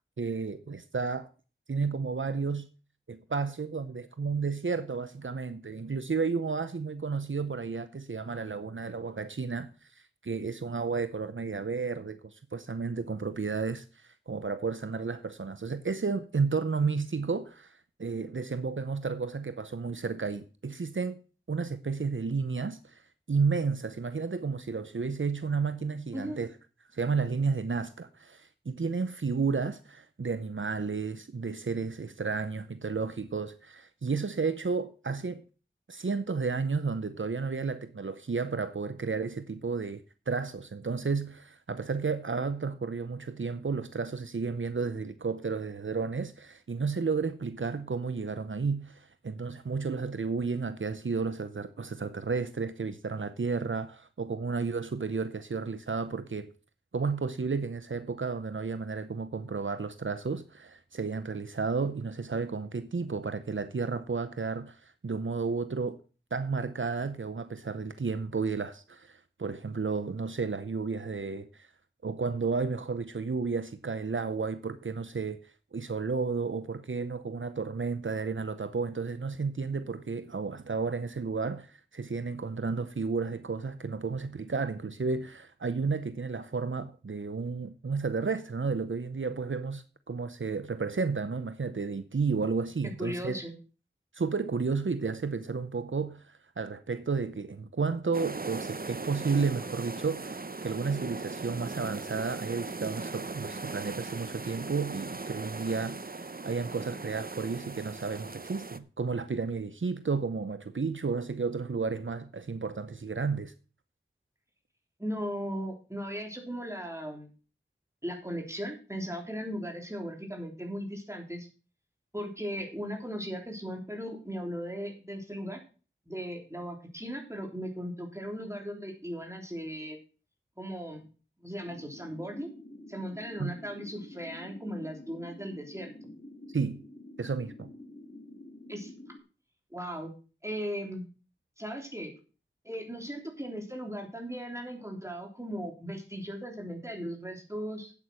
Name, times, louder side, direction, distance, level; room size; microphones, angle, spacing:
voice 1, 0.2-1.3 1.7-2.7 3.1-21.2 21.5-23.0 23.3-26.5 26.9-35.4 35.9-56.5 56.9-66.0 66.3-71.7 72.0-75.4 75.7-93.3 94.1-106.0 106.4-113.5 133.4-133.5 136.5-136.8 137.2-137.7, right 4 dB, 80° right, 0.7 m, -32 dB
voice 2, 93.0-93.5 115.0-117.3 118.0-121.5 122.1-125.6 126.1-130.0 130.6-131.0 131.4-132.5 132.9-135.9 138.7-138.9 139.7-140.1 140.4-141.0 141.6-142.1 142.6-147.9, equal, 15° right, 3.4 m, -37 dB
sound 1, 98.1-108.8, right 3 dB, 45° right, 0.7 m, -39 dB
sound 2, 131.7-139.2, left 1 dB, 50° left, 2.3 m, -48 dB
8.7 x 8.4 x 6.2 m
wide cardioid pair, 40°, 20 cm